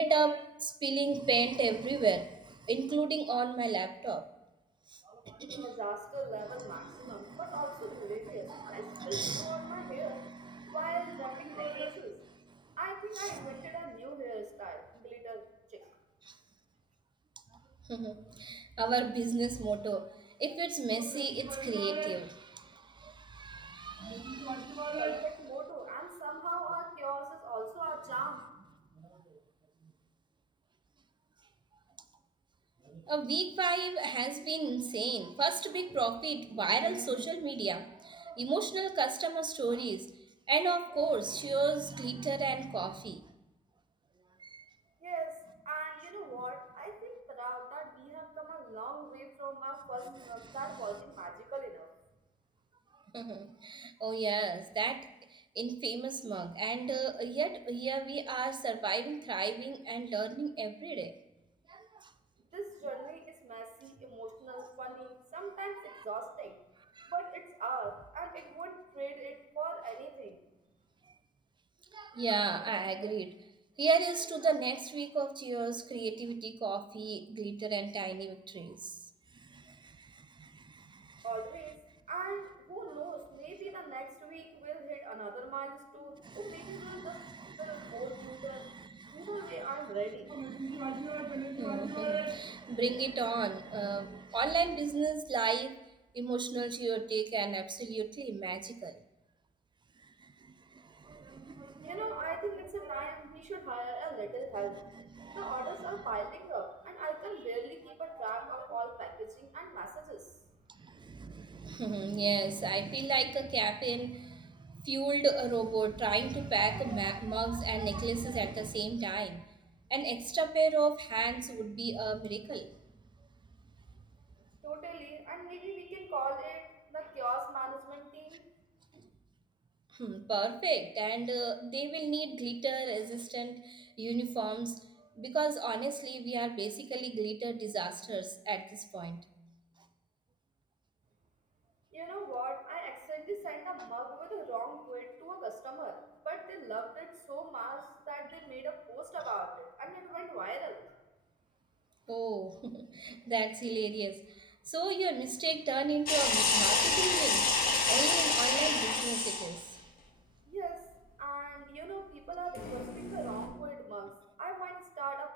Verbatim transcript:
ended up spilling paint everywhere, including on my laptop. Disaster level maximum, but also hilarious. I spilled glue on my hair while wrapping necklaces. I think I invented a new hairstyle, glitter chick. Our business motto: if it's messy, it's creative. Perfect motto, and somehow our chaos is also our charm. A week five has been insane. First big profit, viral social media, emotional customer stories, and of course, cheers, glitter, and coffee. Yes, and you know what? I think that, that we have come a long way from our first minutes that wasn't magical enough. Oh, yes, that infamous mug. And uh, yet, here we are surviving, thriving, and learning every day. This journey is messy, emotional, funny, sometimes exhausting, but it's ours and it would trade it for anything. Yeah, I agreed. Here is to the next week of cheers, creativity, coffee, glitter, and tiny victories. Always. And who knows, maybe the next week we'll hit another milestone, or maybe we'll just spill more glitter. Either way, I'm ready. Mhm. Bring it on. Uh, online business, live, emotional, chaotic, and absolutely magical. You know, I think it's a time we should hire a little help. The orders are piling up, and I can barely keep a track of all packaging and messages. Yes, I feel like a caffeine fueled robot trying to pack ma- mugs and necklaces at the same time. An extra pair of hands would be a miracle. Totally, and maybe we can call it the chaos management team. Hmm, perfect. And uh, they will need glitter resistant uniforms because honestly, we are basically glitter disasters at this point. You know what? I accidentally sent a mug with a wrong tweet to a customer, but they loved it so much that they made a post about it and it went viral. Oh, that's hilarious. So, your mistake turned into a marketing win. Only in online business it is. Yes, and you know, people are requesting the wrong tweet mugs. I might start a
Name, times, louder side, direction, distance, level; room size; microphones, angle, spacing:
voice 1, 0.0-4.3 4.9-5.8 6.9-7.4 8.5-10.1 10.5-10.8 11.5-12.0 13.2-13.5 16.3-16.4 17.8-20.1 20.4-25.2 29.0-29.1 32.9-40.1 40.5-43.2 44.4-44.6 50.5-50.6 53.1-55.0 55.3-61.1 61.7-62.1 64.6-64.7 67.0-67.1 71.9-73.4 73.8-78.9 79.3-81.3 86.1-88.0 89.0-89.5 90.3-95.8 96.1-99.0 100.7-102.3 102.8-103.1 105.2-105.5 110.8-119.4 119.9-122.7 129.9-134.8 135.2-139.2 152.1-159.8, right 5 dB, 30° right, 0.4 m, -34 dB
voice 2, 5.6-10.2 10.7-12.1 12.8-15.4 15.7-15.9 25.0-28.4 45.0-45.3 45.7-51.9 62.5-66.6 67.1-70.4 81.2-81.8 82.1-87.2 87.6-88.6 89.1-90.3 101.8-104.8 105.3-110.2 124.6-128.4 141.9-150.8 160.5-160.9 161.2-165.3, right 4 dB, 55° right, 0.8 m, -40 dB
sound 1, 156.1-159.6 162.5-163.5, left 3 dB, 90° left, 0.9 m, -29 dB
8.0 x 3.2 x 3.7 m
cardioid pair, 65°, 15 cm